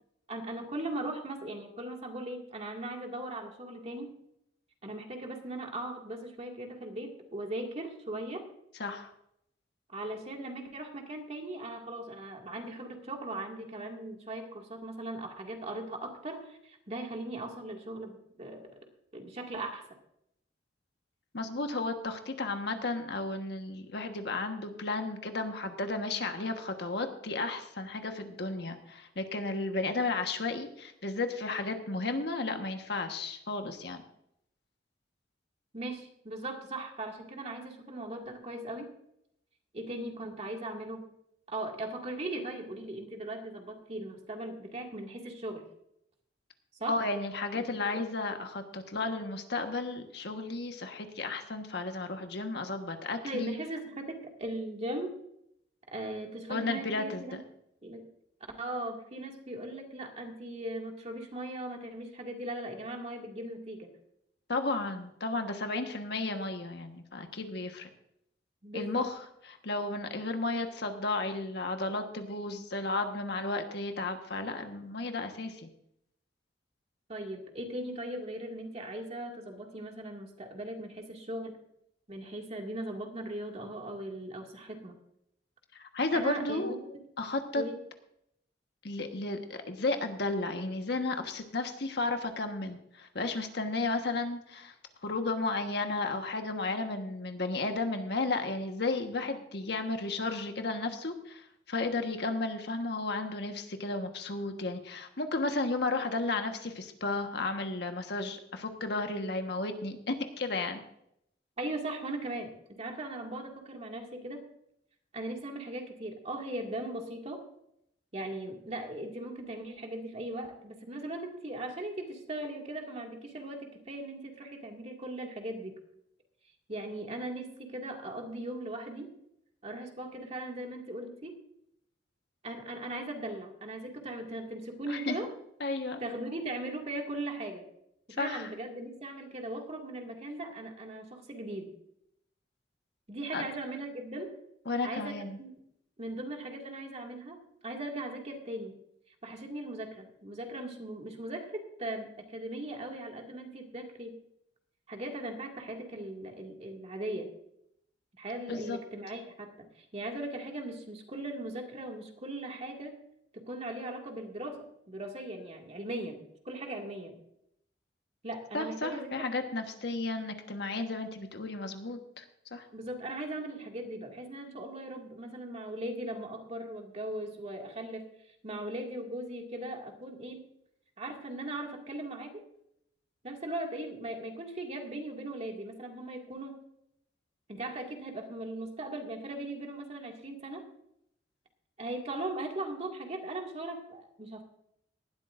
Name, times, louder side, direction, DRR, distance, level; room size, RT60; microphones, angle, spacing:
voice 1, 0.3-4.1 4.8-8.4 9.9-18.7 19.1-19.9 35.7-38.9 39.7-41.0 41.5-45.6 46.8-47.0 47.5-47.6 47.9-48.0 53.2-55.1 55.9-57.4 57.8-58.0 58.6-63.9 68.6-69.1 77.1-81.6 82.1-85.0 86.1-86.9 87.5-87.8 111.6-114.5 115.1-117.4 118.1-125.8 126.7-129.1 129.6-131.4 132.4-135.3 136.0-137.7 138.1-141.7 143.1-144.4 144.8-145.5 146.0-148.7 149.2-154.1 154.9-157.3 158.2-163.0 163.3-167.2 168.2-169.3 172.7-178.1 178.4-180.4 181.0-182.4 183.2-186.6 187.5-190.7 191.8-194.4, right 1 dB, 40° right, 2 dB, 2.1 m, -39 dB
voice 2, 8.8-9.1 21.3-34.0 46.9-53.5 56.5-57.4 64.5-67.9 68.7-69.2 69.6-75.7 85.7-86.8 87.2-87.6 88.8-94.7 95.0-110.8 134.9-135.2 135.6-136.0 138.2-138.5 143.3-143.5 144.7-145.4 158.5-158.8 168.5-172.2 172.5-172.7, left 3 dB, 70° left, 5 dB, 1.3 m, -33 dB
18.5 x 12.5 x 2.6 m, 0.75 s
head